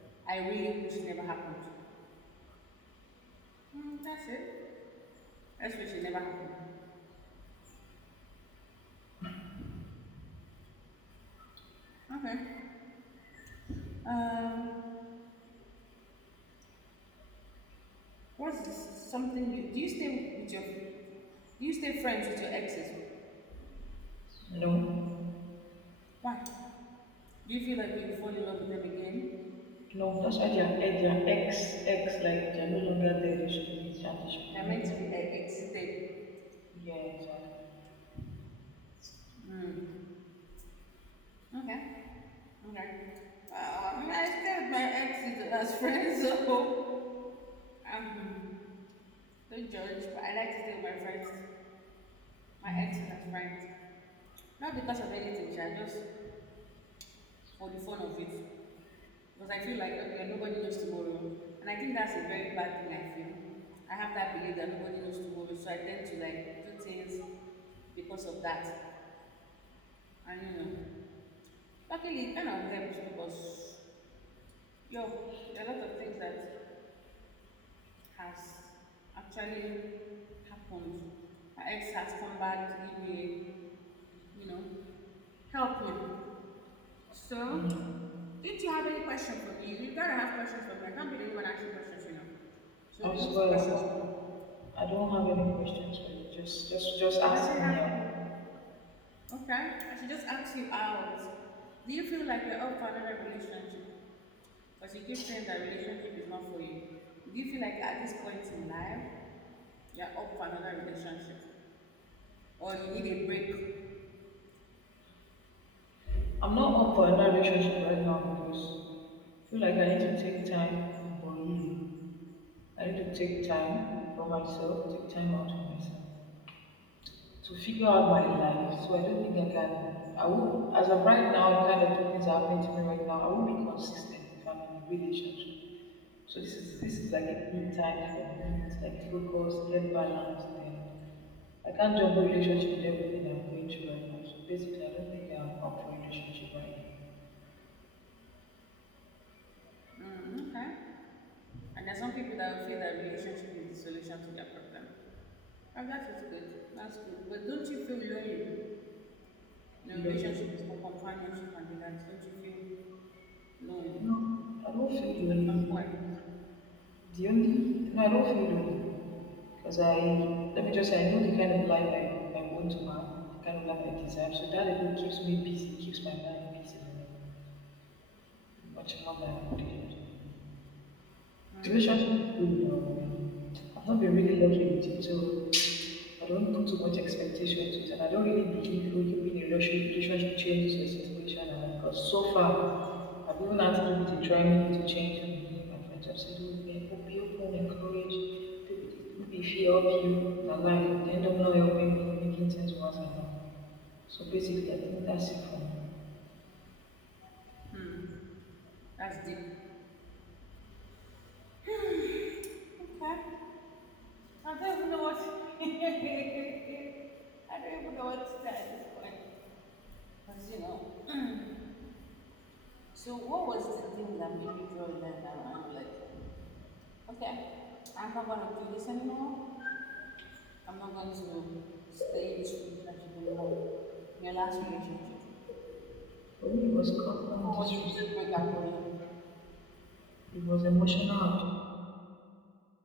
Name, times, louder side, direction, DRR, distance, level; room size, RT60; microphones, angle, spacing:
voice 1, 0.2-1.6 3.7-4.5 5.6-6.6 9.6-9.8 12.1-12.5 13.6-14.8 18.4-20.7 21.6-22.9 26.2-26.5 27.4-29.3 34.5-36.0 38.1-38.3 39.3-39.9 41.5-41.9 42.6-43.0 43.5-46.8 47.8-48.4 49.5-51.3 52.6-53.6 54.6-56.0 57.6-58.4 59.3-61.3 61.6-63.4 63.9-67.1 68.0-68.7 70.2-70.8 71.9-73.8 74.9-75.2 75.5-76.4 78.1-78.6 79.1-79.8 80.4-81.0 81.6-83.4 84.3-84.7 85.5-86.0 87.1-87.7 88.4-92.3 93.0-94.1 97.2-98.1 99.3-101.1 101.8-103.8 104.8-106.8 107.2-109.0 109.9-111.3 112.6-113.6 136.8-136.9 149.9-150.8 151.5-154.9 155.7-158.5 159.8-162.6 163.6-164.1 165.5-165.9 179.4-179.6 179.9-180.0 181.5-181.8 207.7-208.0 209.0-209.5 211.0-211.2 211.6-212.5 212.8-213.3 214.4-217.0 217.5-219.2 220.3-221.5 222.9-226.3 227.1-227.4 227.9-229.4 230.7-231.5 231.9-233.5 234.2-235.2 237.4-238.8 240.3-240.4, equal, 10° left, -1 dB, 2.8 m, -38 dB
voice 2, 24.3-24.9 29.9-35.0 36.7-37.4 39.0-39.1 52.6-53.0 87.5-87.8 93.0-93.8 94.8-97.9 105.1-105.3 116.1-118.7 119.5-121.7 122.8-123.8 124.2-126.1 127.1-127.2 127.4-135.4 136.3-140.8 141.6-146.9 149.9-150.0 159.9-160.4 163.1-163.2 164.0-164.2 164.6-165.7 167.1-173.1 173.4-177.1 178.6-179.7 180.1-180.4 181.6-182.1 182.4-183.2 183.8-192.6 192.8-193.0 193.3-198.2 198.7-203.3 204.1-205.8 229.6-229.7 232.0-232.4 233.2-233.6 235.5-235.9 236.4-237.9 240.3-241.4, left 1 dB, 50° left, 1 dB, 2.2 m, -31 dB
16.5 x 12.0 x 2.3 m, 2.3 s
cardioid pair, 90°, 30 cm